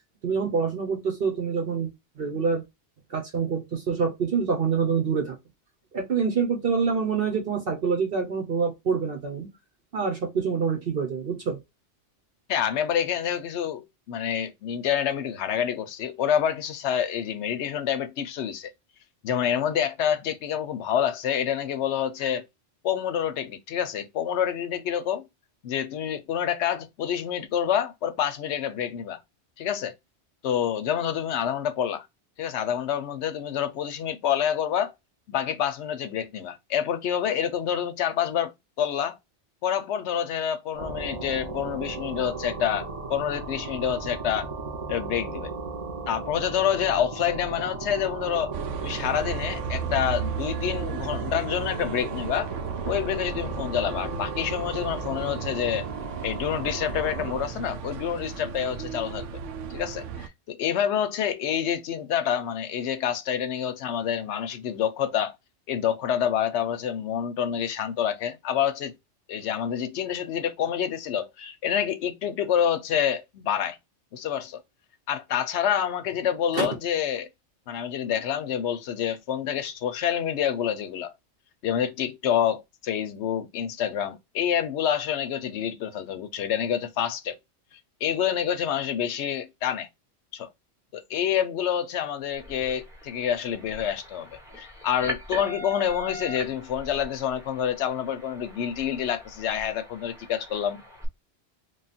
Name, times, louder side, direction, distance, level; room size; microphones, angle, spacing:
voice 1, 0.2-1.9 2.2-2.6 3.1-5.4 5.9-9.5 9.9-11.6 76.5-76.7, right 5 dB, 55° right, 0.9 m, -26 dB
voice 2, 12.5-18.7 19.2-22.4 22.8-25.2 25.6-29.2 29.6-29.9 30.4-32.1 32.4-34.9 35.3-39.2 39.6-44.5 44.9-45.5 46.1-48.5 48.8-52.5 52.8-55.9 56.2-59.3 59.7-65.3 65.7-68.9 69.3-73.8 74.1-74.6 75.1-77.3 77.7-81.1 81.6-87.4 88.0-89.9 90.3-90.5 90.9-94.3 94.6-100.8, left 9 dB, 70° left, 0.9 m, -27 dB
sound 1, 40.7-57.5, right 3 dB, 30° right, 0.9 m, -36 dB
sound 2, 48.5-60.3, right 8 dB, 80° right, 0.9 m, -35 dB
sound 3, 92.3-101.1, equal, 5° right, 0.7 m, -41 dB
3.4 x 2.3 x 4.0 m
omnidirectional pair, 1.2 m